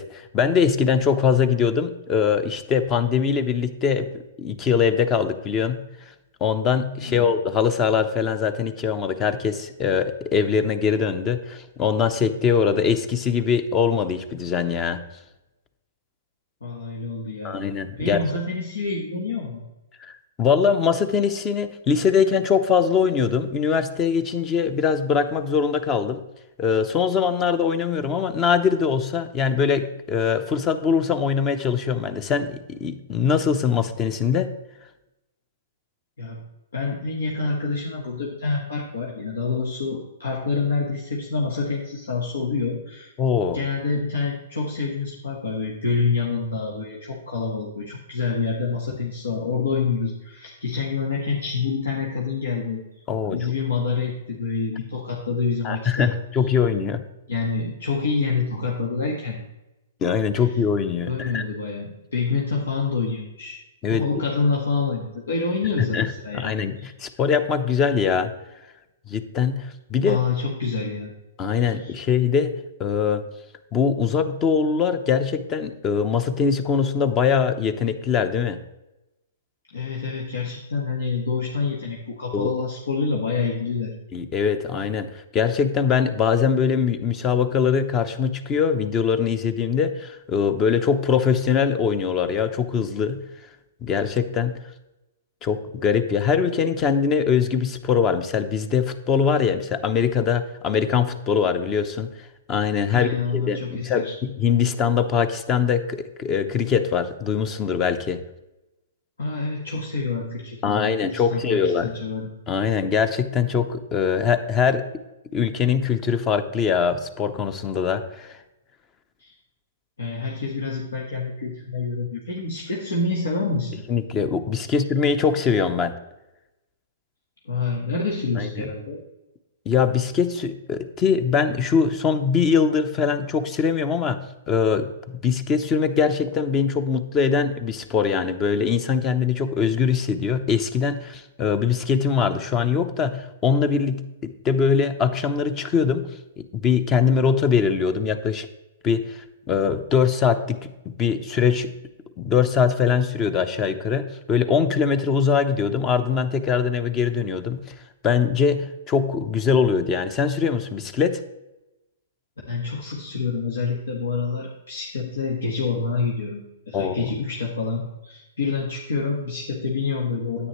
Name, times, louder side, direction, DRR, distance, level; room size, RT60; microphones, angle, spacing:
voice 1, 0.0-4.1 4.4-5.8 6.4-15.0 17.4-18.2 20.0-20.1 20.4-26.2 26.6-34.5 43.2-43.6 53.1-53.4 55.6-57.0 60.0-61.4 63.8-64.1 65.9-66.1 66.3-68.3 69.1-70.2 71.4-73.2 73.7-78.6 82.3-82.5 84.1-93.2 93.8-94.6 95.4-102.1 102.5-108.2 110.6-111.9 112.5-114.8 115.3-118.4 123.9-125.9 128.4-128.5 129.7-146.0 146.4-148.5 148.8-151.7 152.2-157.6 158.0-161.2 166.7-167.1, left 6 dB, 25° left, 11 dB, 0.8 m, -22 dB
voice 2, 7.0-7.3 16.6-17.7 18.0-19.6 36.2-36.4 36.7-43.1 43.5-52.8 53.2-56.1 56.4-56.6 57.3-59.4 60.3-60.5 61.0-63.6 63.9-66.9 70.1-71.1 71.5-72.0 79.7-83.9 102.9-104.1 109.2-112.3 119.2-119.3 120.0-123.8 127.4-129.0 162.5-170.5, left 4 dB, 80° left, -2 dB, 1.5 m, -27 dB
9.8 x 8.6 x 3.2 m, 0.96 s
hypercardioid pair, 125°, 0 cm